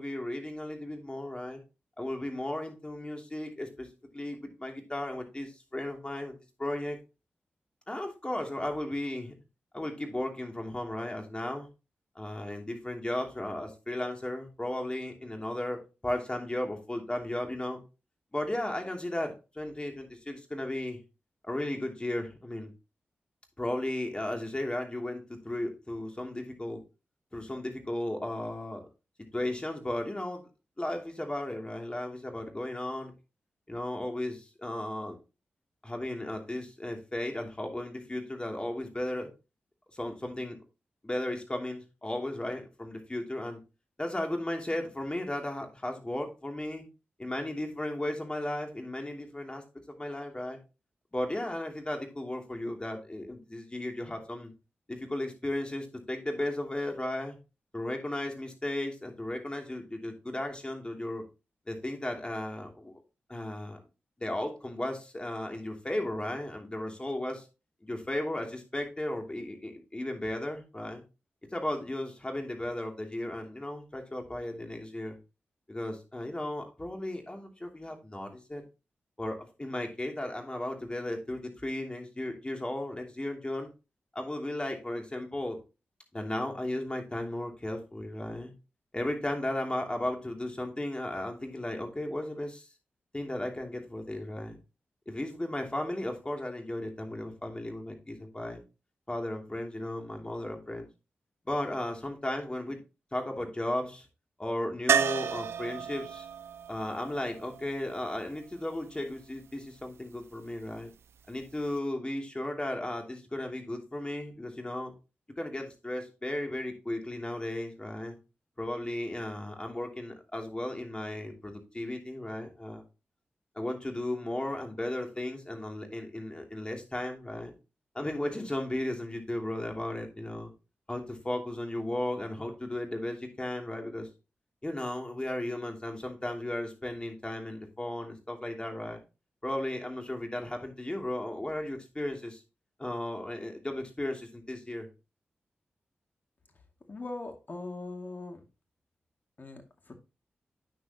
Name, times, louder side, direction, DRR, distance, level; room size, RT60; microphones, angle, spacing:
voice 1, 0.0-1.6 2.0-3.9 4.1-6.3 6.6-7.0 7.9-9.3 9.7-11.7 12.1-17.8 18.3-21.0 21.4-22.7 23.6-26.8 27.3-28.8 29.3-30.4 30.8-33.1 33.7-35.2 35.8-39.3 39.9-40.6 41.0-43.6 44.0-46.8 47.2-49.6 50.0-50.6 51.1-54.5 54.9-57.4 57.7-61.2 61.7-63.0 63.3-63.8 64.2-67.4 67.8-71.0 71.5-75.2 75.7-78.6 79.2-83.7 84.1-85.6 86.1-88.5 88.9-92.7 93.1-94.6 95.1-98.6 99.1-100.9 101.5-102.8 103.1-104.1 104.4-106.3 106.7-110.9 111.3-114.9 115.4-118.2 118.6-122.8 123.6-127.5 127.9-130.5 130.9-134.1 134.6-139.0 139.4-142.4 142.8-144.9, left 1 dB, 25° left, 2 dB, 2.9 m, -35 dB
sound 1, 104.9-108.8 111.4-111.5 111.8-111.9, right 8 dB, 85° right, 0.5 m, -32 dB
voice 2, 146.9-148.4 149.4-149.9, left 2 dB, 45° left, 3 dB, 2.4 m, -40 dB
9.4 x 6.6 x 3.0 m, 0.29 s
cardioid pair, 40°, 4 cm